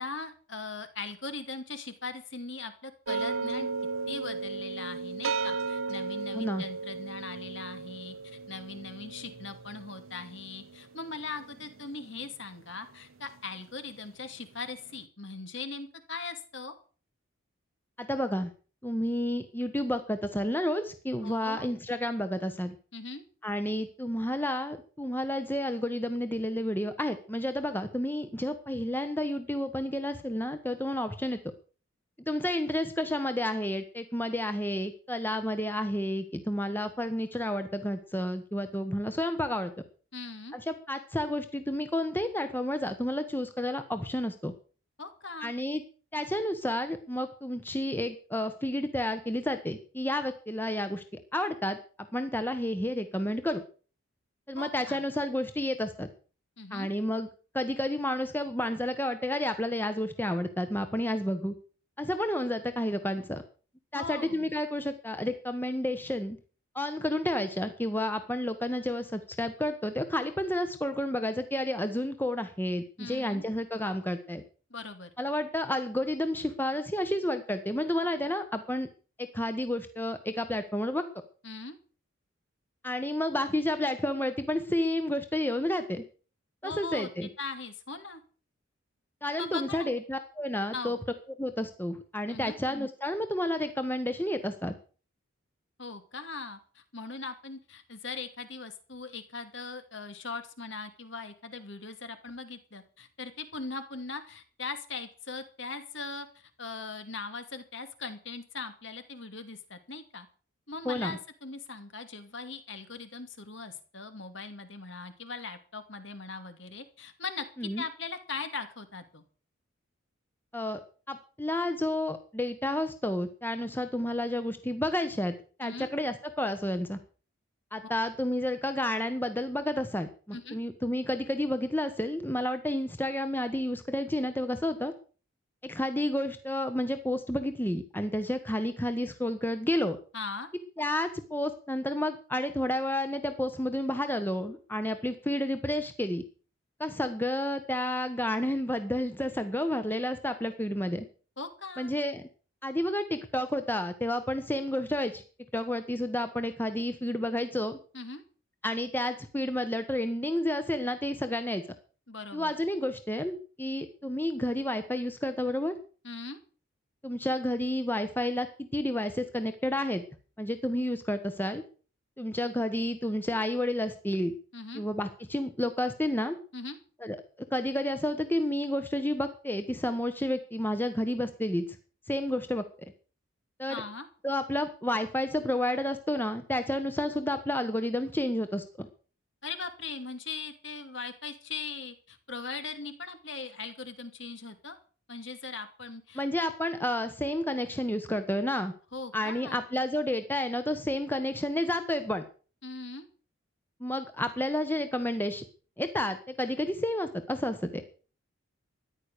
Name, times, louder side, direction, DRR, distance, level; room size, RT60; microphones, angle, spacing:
voice 1, 0.0-3.7 4.1-16.8 21.2-21.7 22.9-23.2 40.1-40.6 45.0-45.5 54.6-55.0 56.6-56.9 63.9-64.5 73.0-73.5 74.7-75.1 81.4-81.8 86.6-88.2 89.4-89.9 90.7-91.0 92.3-92.6 95.8-110.3 110.7-119.2 125.6-125.9 127.8-128.0 130.3-130.6 140.1-140.5 151.4-151.9 157.9-158.2 162.1-162.5 166.0-166.4 174.5-174.8 176.5-176.8 183.7-184.1 189.4-194.8 195.1-196.3 198.9-199.6 202.6-203.1, left 4 dB, 65° left, 9 dB, 2.4 m, -40 dB
sound 1, 3.1-12.2, right 4 dB, 75° right, 0.6 m, -35 dB
voice 2, 6.3-6.6 18.0-18.5 18.8-22.7 23.4-31.4 32.3-39.7 40.5-44.5 45.4-45.8 46.1-51.0 51.3-51.8 52.1-53.6 54.5-56.1 56.7-57.3 57.5-61.5 62.0-63.4 63.9-66.4 66.7-74.4 75.2-78.9 79.2-81.0 82.8-86.0 86.6-87.3 89.2-91.0 91.4-94.7 110.8-111.2 117.6-117.8 120.5-120.8 121.1-125.3 125.6-127.0 127.7-134.9 135.6-140.0 140.8-146.2 146.8-151.0 151.8-152.2 152.6-155.2 155.5-157.8 158.6-161.6 162.3-165.7 167.0-170.0 170.4-171.6 172.2-174.3 174.7-176.4 177.0-177.2 177.5-181.6 182.1-182.6 183.6-183.8 184.2-188.9 196.1-198.7 199.1-202.2 203.8-205.5 205.8-207.8, left 1 dB, 10° left, 9 dB, 1.3 m, -30 dB
14.5 x 11.0 x 6.8 m, 0.39 s
head